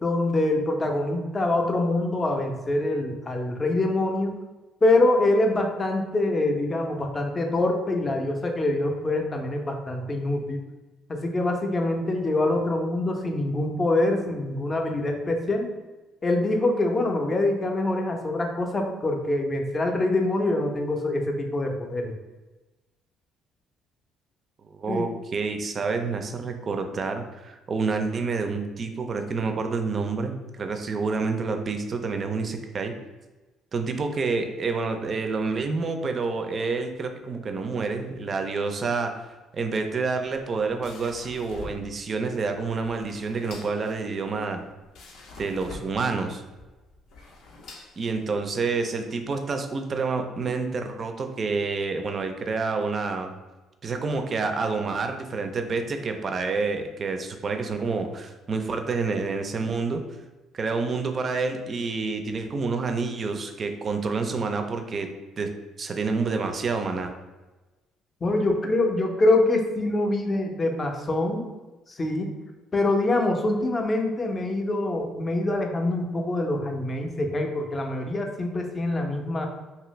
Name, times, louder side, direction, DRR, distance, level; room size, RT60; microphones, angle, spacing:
voice 1, 0.0-4.3 4.8-10.6 11.1-15.7 16.2-22.1 24.9-25.0 68.2-71.5 71.9-72.3 72.7-79.5, left 2 dB, 30° left, 3 dB, 0.5 m, -25 dB
voice 2, 24.7-32.9 33.7-44.6 45.4-46.4 48.0-53.3 53.8-60.0 60.5-65.1 65.4-65.5 65.8-67.1, right 4 dB, 40° right, 6 dB, 0.4 m, -28 dB
sound 1, 40.2-48.6, left 2 dB, 75° left, 0.5 m, -46 dB
2.7 x 2.4 x 3.0 m, 1.1 s
cardioid pair, 85°, 0 cm